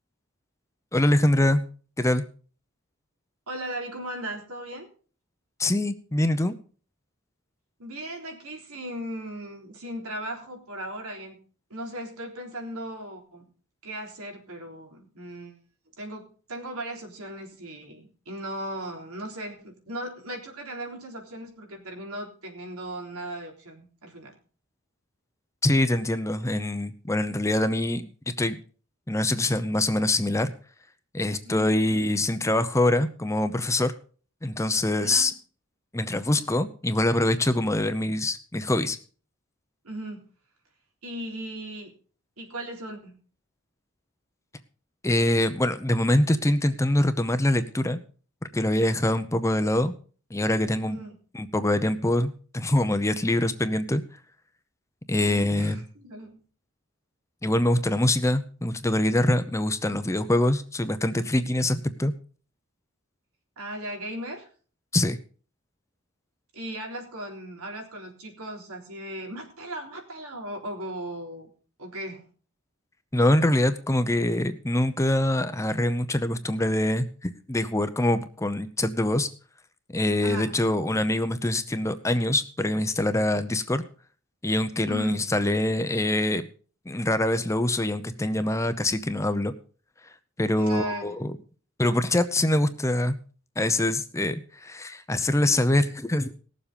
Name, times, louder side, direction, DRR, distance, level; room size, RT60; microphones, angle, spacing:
voice 1, 0.9-1.6 2.0-2.2 5.6-6.5 25.6-28.0 28.4-28.6 29.1-30.5 31.1-33.9 34.4-35.3 35.9-39.0 45.0-48.0 48.5-49.9 50.3-51.0 51.3-54.0 55.1-55.8 57.4-62.1 64.9-65.2 73.1-79.3 79.9-83.8 84.4-86.5 86.9-89.5 90.4-91.3 91.8-93.2 93.6-96.3, left 1 dB, 15° left, 11 dB, 0.7 m, -24 dB
voice 2, 3.5-4.9 7.8-11.4 11.7-13.5 13.8-15.6 16.0-24.4 31.4-31.7 35.0-35.3 39.8-40.2 41.0-41.9 42.4-43.2 50.9-51.2 55.2-56.4 63.6-64.5 66.5-71.5 71.8-72.3 80.2-80.6 84.9-85.2 90.6-91.2, right 1 dB, 85° right, 1 dB, 3.7 m, -37 dB
18.5 x 7.3 x 5.1 m, 0.41 s
head